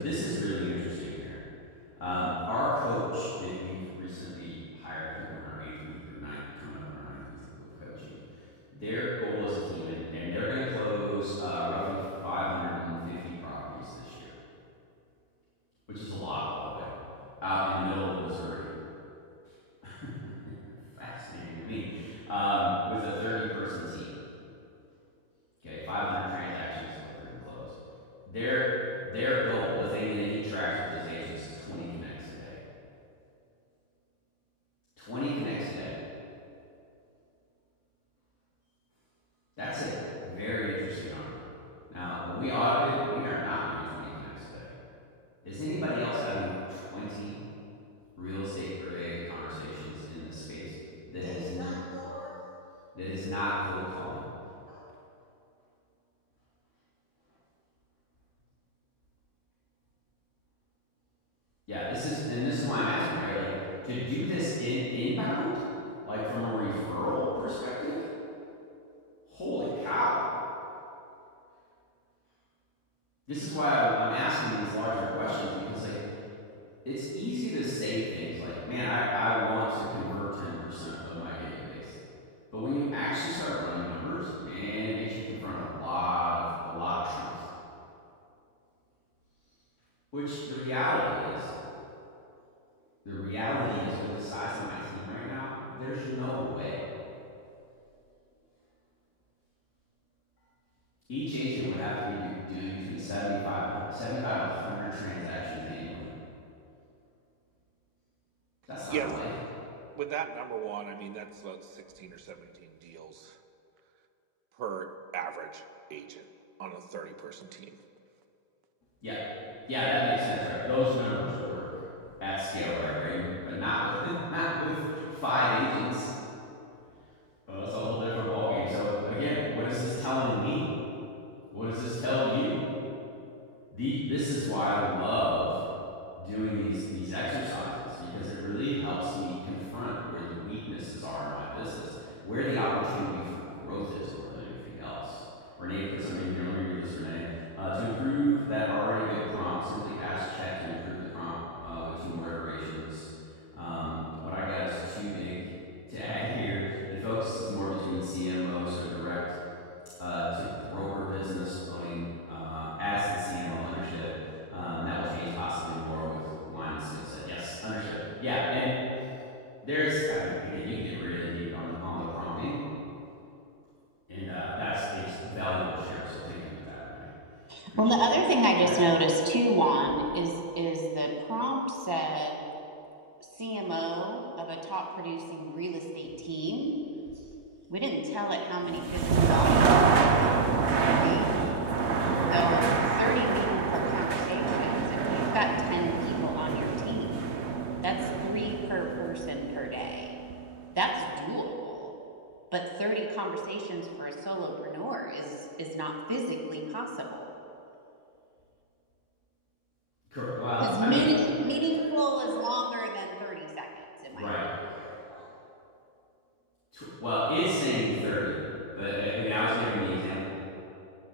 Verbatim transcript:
This is really interesting here. Um, our coach, we've recently hired him on our eighth week or ninth, coming up on our ninth week of coaching. Their goal as a team, and they're going to close uh, roughly five hundred fifty properties this year, which is a lot all the way, out in the middle of Missouri. Fascinating to me. Um, with a thirty person team. Okay, five hundred transactions is what they're going to close. Their Their goal, the thing that he tracks with his agents, is twenty connects a day. twenty connects a day. That's a very interesting number. Now, when we audited, we are not doing twenty connects a day. Is anybody else having twenty real estate related conversations in this space that is not that is not cold calling? Yeah, this is, and this is why I'm asking, right? Like, to do this in inbound, like from a referral perspective, holy cow. This is why I'm asking these larger questions, because like, it's easy to say things like, man, I, I want to convert ten percent of my database. But when you actually start running numbers, man, it makes you confront a lot of, a lot of truth. Which the reality is, The reality is, with the size of my team right now, there's no way. Each agent would have to be doing between seventy-five and one hundred transactions annually. That's not yeah, right. With that number one, I mean, that's like sixteen or seventeen deals per average agent on a thirty person team. Yeah, yeah, that makes sense, right? Those numbers work at scale, right? But not with, not with five agents. Well, it's a whole different ballgame. So again, what is this telling me? What does this tell you? The, this is why I love doing these, these exercises, because it really helps me confront where the weaknesses are in my business, where the opportunity for growth is more than anything else. Renee put something here, let me read this, Renee. Uh, to improve that already good prompt, simply ask Chat to improve the prompt uh, with two more iterations. Um, what I got is too big to add here. It focuses more between C M O, so direct uh, to broker business owning uh, as the C M O ownership. Um, that will change possibly more with line skill set. Yes, ownership. Yeah, and there's, I mean, you can get really deep on, on the prompting, and uh, that's it's valuable share. So think about that. Right? Well, the other thing I just noticed too, Juan, is is the prompt said C M O of a top producing real estate team. We didn't tell it how many physical dollars. So thirty people per conversations. If you've got ten people on your team, that's three per person per day. That's doable. But thirty conversations for a solopreneur is is not physically possible. Correct. Wow. Meaning, meaningful is longer than thirty seconds, in my right. opinion. Well, it's saying thirty, but I mean, I was giving the example.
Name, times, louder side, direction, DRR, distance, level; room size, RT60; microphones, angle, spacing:
voice 1, 0.0-1.4 2.0-14.3 15.9-16.9 17.4-18.7 19.8-20.5 20.9-24.1 25.6-27.7 28.3-28.7 29.0-32.6 35.0-35.9 39.6-40.0 40.2-41.4 41.9-44.7 45.4-47.4 48.2-50.7 51.1-51.7 52.9-54.2 61.7-65.6 66.1-68.1 69.3-70.2 73.3-76.1 76.9-82.0 82.5-87.5 90.1-91.5 93.1-96.8 101.1-106.1 108.7-109.3 119.0-119.2 119.7-121.8 122.2-126.1 127.5-130.7 131.5-132.6 133.7-135.6 136.2-145.2 145.6-153.1 153.5-155.5 155.9-159.2 160.0-168.7 169.6-172.6 174.1-177.1 177.7-177.8 178.6-178.8 190.1-190.4 190.7-191.5 191.8-192.3 210.1-211.1 214.1-214.5 216.7-218.4 218.7-220.2, left 1 dB, 50° left, -10 dB, 3.9 m, -32 dB
voice 2, 51.2-52.4 54.7-54.8 211.4-212.5 214.5-215.4, equal, 15° left, -10 dB, 3.6 m, -44 dB
voice 3, 108.8-109.2 110.0-113.4 114.6-115.6 115.9-116.3 116.6-117.8, right 9 dB, 70° right, 10 dB, 1.4 m, -38 dB
voice 4, 177.5-182.5 183.4-186.7 187.7-190.3 191.0-191.2 192.3-197.3 197.8-200.2 200.7-201.9 202.5-207.3 210.6-213.7 214.0-214.3, right 1 dB, 15° right, 1 dB, 1.3 m, -30 dB
sound 1, 188.7-200.5, right 5 dB, 50° right, 0.9 m, -27 dB
19.0 x 6.7 x 8.9 m, 2.8 s
omnidirectional pair, 2.1 m